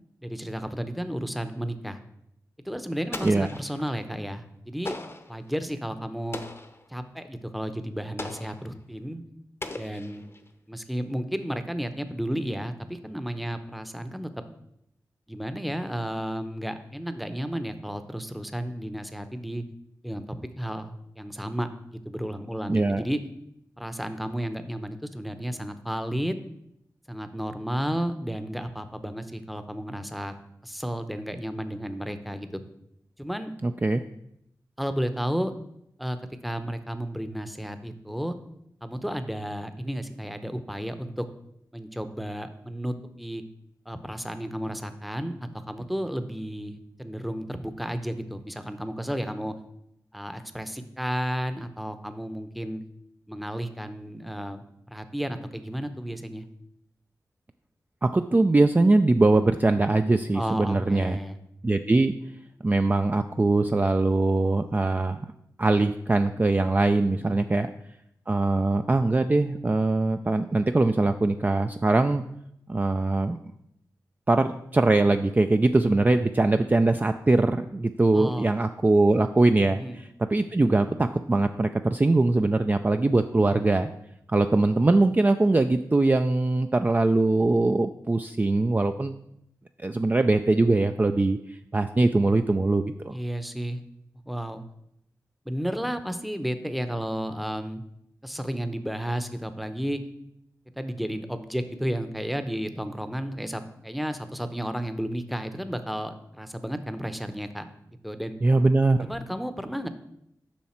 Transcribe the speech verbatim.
Dari cerita kamu tadi kan urusan menikah, itu kan sebenarnya memang sangat Iya. personal ya, Kak, ya. Jadi wajar sih kalau kamu capek gitu kalau jadi bahan nasehat rutin dan meski mungkin mereka niatnya peduli ya, tapi kan namanya perasaan kan tetap gimana ya, mmm, nggak enak, nggak nyaman ya kalau terus-terusan dinasehati di dengan topik hal yang sama gitu berulang-ulang gitu. Iya. Jadi perasaan kamu yang nggak nyaman itu sebenarnya sangat valid, sangat normal, dan nggak apa-apa banget sih kalau kamu ngerasa kesel dan nggak nyaman dengan mereka gitu. Cuman Oke. kalau boleh tahu, eee, ketika mereka memberi nasihat itu, kamu tuh ada ini nggak sih, kayak ada upaya untuk mencoba menutupi, eee, perasaan yang kamu rasakan atau kamu tuh lebih cenderung terbuka aja gitu? Misalkan kamu kesel ya kamu, eee, ekspresikan atau kamu mungkin mengalihkan, eee, perhatian atau kayak gimana tuh biasanya? Aku tuh biasanya dibawa bercanda aja sih Oh, sebenarnya. oke. Jadi memang aku selalu, eee, alihkan ke yang lain misalnya kayak, eee, "Ah, enggak deh, eee, tan nanti kalau misalnya aku nikah sekarang, eee, entar cerai lagi," kayak kayak gitu sebenarnya bercanda-bercanda satir gitu Oh. yang aku lakuin ya. Mhm. Tapi itu juga aku takut banget mereka tersinggung sebenarnya apalagi buat keluarga. Kalau temen-temen mungkin aku nggak gitu yang terlalu pusing walaupun, eee, sebenarnya bete juga ya kalau dibahasnya itu mulu itu mulu gitu. Iya sih. Wow. Bener lah pasti bete ya kalau, mmm, keseringan dibahas gitu apalagi kita dijadiin objek gitu yang kayaknya di tongkrongan kayak sat kayaknya satu-satunya orang yang belum nikah, itu kan bakal kerasa banget kan pressure-nya, Kak, gitu dan Iya bener bener. banget kamu pernah nggak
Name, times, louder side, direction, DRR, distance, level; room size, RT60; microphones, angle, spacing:
voice 1, 0.2-2.0 2.6-5.0 5.3-6.4 6.9-9.2 9.7-10.2 10.7-14.4 15.3-19.6 20.0-20.2 20.6-21.7 22.1-23.2 23.8-26.3 27.1-30.3 30.6-32.6 33.2-33.5 34.8-35.5 36.0-36.2 36.4-38.4 38.8-41.2 41.7-43.4 43.9-49.5 50.1-52.8 53.3-56.5 60.3-61.4 67.2-67.5 78.1-78.5 79.8-80.0 93.1-93.8 94.3-94.6 95.5-97.8 98.2-100.0 100.8-107.7 108.0-108.4 109.0-109.9, equal, ahead, 9 dB, 0.7 m, -32 dB
Explosion, 3.1-4.0 4.8-5.4 6.3-6.9 8.2-8.7 9.6-10.5, left 2 dB, 35° left, 0.8 m, -39 dB
voice 2, 22.7-23.0 33.6-34.0 58.0-61.2 61.6-62.1 62.6-65.2 65.6-67.7 68.3-72.2 72.7-73.4 74.3-83.9 84.3-89.2 89.8-93.1 108.4-109.1, right 2 dB, 25° right, 7 dB, 0.4 m, -22 dB
7.3 x 5.5 x 4.4 m, 0.77 s
cardioid pair, 45°, 7 cm